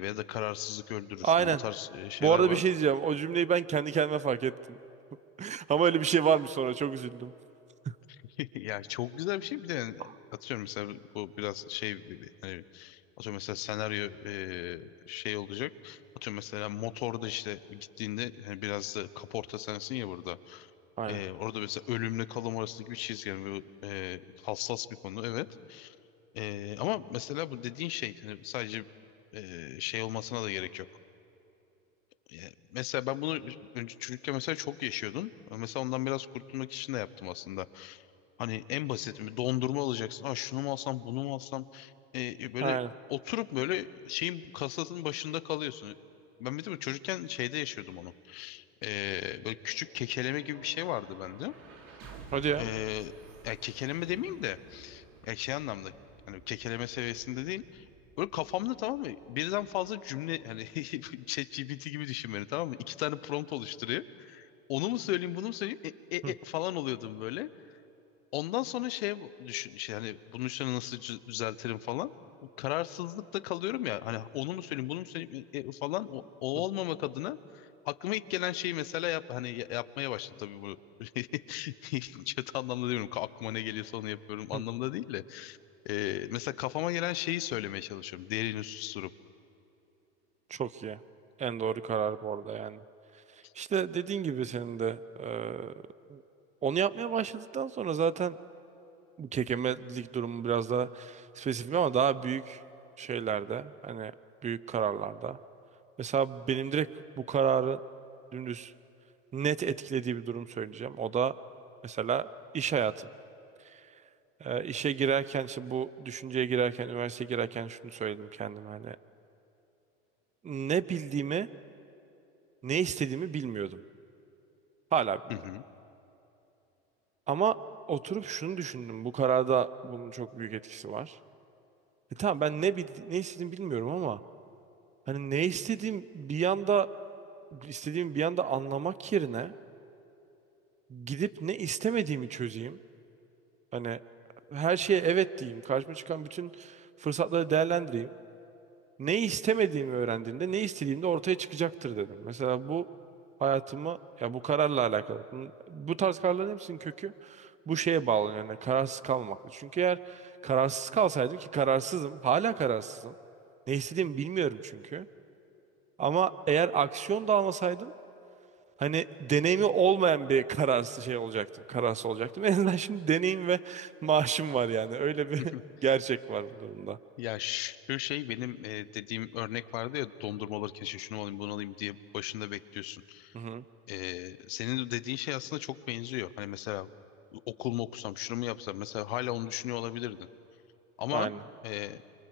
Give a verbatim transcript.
Veya da kararsızlık öldürür. Aynen. Bu arada var. Bir şey diyeceğim. O cümleyi ben kendi kendime fark ettim. Ama öyle bir şey var mı sonra? Çok üzüldüm. Ya çok güzel bir şey. Bir de yani, atıyorum mesela bu biraz şey hani, atıyorum mesela senaryo e, şey olacak. Atıyorum mesela motorda işte gittiğinde hani biraz da kaporta sensin ya burada. E, orada mesela ölümle kalım arasındaki bir çizgi yani e, hassas bir konu evet. E, ama mesela bu dediğin şey hani sadece e, şey olmasına da gerek yok. E, mesela ben bunu önce çocukken mesela çok yaşıyordum. Mesela ondan biraz kurtulmak için de yaptım aslında. Hani en basit bir dondurma alacaksın. Aa şunu mu alsam, bunu mu alsam? Ee, böyle aynen. Oturup böyle şeyin kasasının başında kalıyorsun. Ben bir de çocukken şeyde yaşıyordum onu. Ee, böyle küçük kekeleme gibi bir şey vardı bende. Hadi ya. Ee, ya kekeleme demeyeyim de, ya şey anlamda, hani kekeleme seviyesinde değil. Böyle kafamda tamam mı? Birden fazla cümle hani ChatGPT gibi düşün beni tamam mı? İki tane prompt oluşturuyor. Onu mu söyleyeyim, bunu mu söyleyeyim? E, e, e, falan oluyordum böyle. Ondan sonra şey düşün, şey hani bunun üstüne nasıl düzeltirim falan. Kararsızlıkta kalıyorum ya. Hani onu mu söyleyeyim, bunu mu söyleyeyim e, falan. O, o olmamak adına aklıma ilk gelen şeyi mesela yap, hani yapmaya başladım tabii bu. Kötü anlamda demiyorum. Aklıma ne geliyorsa onu yapıyorum anlamda değil de. Ee, mesela kafama gelen şeyi söylemeye çalışıyorum. Derini susturup. Çok iyi. En doğru karar bu arada yani. İşte dediğin gibi senin de e, onu yapmaya başladıktan sonra zaten bu kekemelik durumu biraz daha spesifik ama daha büyük şeylerde hani büyük kararlarda. Mesela benim direkt bu kararı dümdüz net etkilediği bir durum söyleyeceğim. O da mesela iş hayatı. Ee, işe girerken işte bu düşünceye girerken, üniversiteye girerken şunu söyledim kendime hani ne bildiğimi, ne istediğimi bilmiyordum. Hala bilmiyorum. Ama oturup şunu düşündüm. Bu kararda bunun çok büyük etkisi var. E tamam ben ne ne istediğimi bilmiyorum ama hani ne istediğim bir yanda istediğim bir yanda anlamak yerine gidip ne istemediğimi çözeyim. Hani her şeye evet diyeyim. Karşıma çıkan bütün fırsatları değerlendireyim. Ne istemediğimi öğrendiğimde ne istediğimde ortaya çıkacaktır dedim. Mesela bu hayatımı ya bu kararla alakalı. Bu tarz kararların hepsinin kökü bu şeye bağlı yani kararsız kalmakla. Çünkü eğer kararsız kalsaydım ki kararsızım, hala kararsızım. Ne istediğimi bilmiyorum çünkü. Ama eğer aksiyon da almasaydım hani deneyimi olmayan bir kararsız şey olacaktım. Kararsız olacaktım. En azından şimdi deneyim ve maaşım var yani. Öyle bir gerçek var bu durumda. Ya şu şey benim e, dediğim örnek vardı ya dondurma alırken işte şunu alayım bunu alayım diye başında bekliyorsun. Hı hı. E, senin dediğin şey aslında çok benziyor. Hani mesela okul mu okusam şunu mu yapsam mesela hala onu düşünüyor olabilirdin. Ama e,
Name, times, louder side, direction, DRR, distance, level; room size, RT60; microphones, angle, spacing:
voice 1, 0.0-2.6 8.4-10.0 10.4-20.7 21.1-25.9 26.3-28.9 29.3-30.8 32.3-38.0 38.4-42.8 43.1-45.9 46.4-51.5 52.6-53.1 53.4-55.9 56.3-57.8 58.2-67.5 68.3-72.1 72.6-85.6 85.8-89.1 125.3-125.6 175.4-175.6 177.2-183.4 183.9-186.9 187.3-190.3 191.0-192.0, left 15 dB, 75° left, 16 dB, 1.1 m, -35 dB
voice 2, 1.2-1.6 2.2-4.8 5.4-7.3 21.0-21.2 42.6-42.9 52.3-52.7 66.2-66.3 84.5-84.6 90.5-91.0 91.4-92.8 93.6-95.7 96.1-96.2 96.6-98.4 99.2-102.6 103.0-104.1 104.4-105.4 106.0-106.9 107.2-107.8 108.3-108.7 109.3-111.3 111.8-112.3 112.5-113.1 114.4-119.0 120.4-121.5 122.6-123.8 124.9-125.4 127.3-127.6 127.9-131.2 132.2-134.2 135.1-136.9 137.5-139.5 140.9-142.8 143.7-144.0 144.5-148.1 149.0-152.9 153.4-163.1 163.7-165.1 166.0-167.9 168.8-175.5 175.8-177.0 183.3-183.6 191.1-191.4, right 7 dB, 20° right, 17 dB, 0.8 m, -29 dB
sound 1, 49.3-61.1, right 4 dB, 55° right, 5.9 m, -53 dB
29.0 x 24.5 x 8.1 m, 3.0 s
hypercardioid pair, 100°, 31 cm